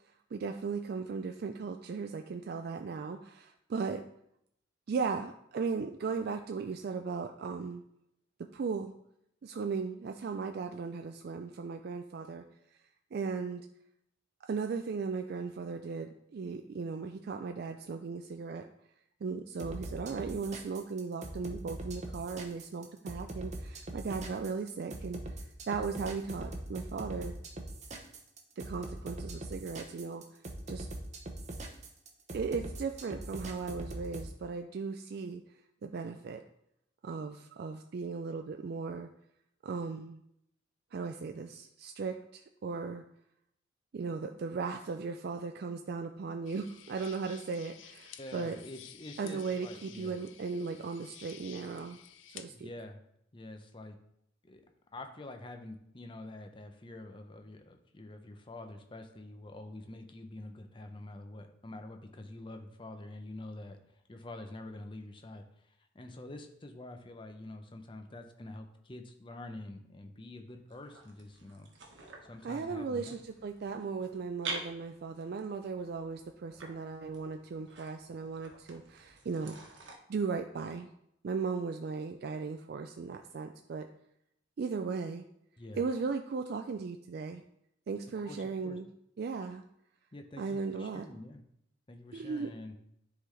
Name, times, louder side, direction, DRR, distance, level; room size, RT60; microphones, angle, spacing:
voice 1, 0.3-4.0 4.9-7.8 8.5-8.9 9.4-12.4 13.1-13.7 14.4-18.7 19.2-25.2 25.7-27.3 28.6-30.2 30.7-30.9 32.3-35.4 35.8-36.4 37.0-39.1 39.6-40.2 40.9-43.0 43.9-48.6 49.2-52.0 52.3-52.7 72.4-79.6 80.1-80.9 81.2-83.9 84.6-85.3 85.7-87.4 87.9-88.9 89.2-89.6 90.4-91.1 92.1-92.5, right 5 dB, 55° right, 5 dB, 0.3 m, -37 dB
sound 1, 19.6-34.3, right 1 dB, 35° right, 0.8 m, -42 dB
sound 2, 46.5-52.5, left 10 dB, 80° left, 0.5 m, -52 dB
voice 2, 48.2-50.2 52.5-53.0 53.3-54.0 54.4-54.6 54.9-71.7 72.2-73.2 85.6-85.8 88.2-88.8 90.1-91.4 91.9-92.8, left 2 dB, 25° left, 5 dB, 0.6 m, -47 dB
sound 3, 70.7-79.9, right 3 dB, 70° right, 1.1 m, -47 dB
10.0 x 3.9 x 3.2 m, 0.75 s
head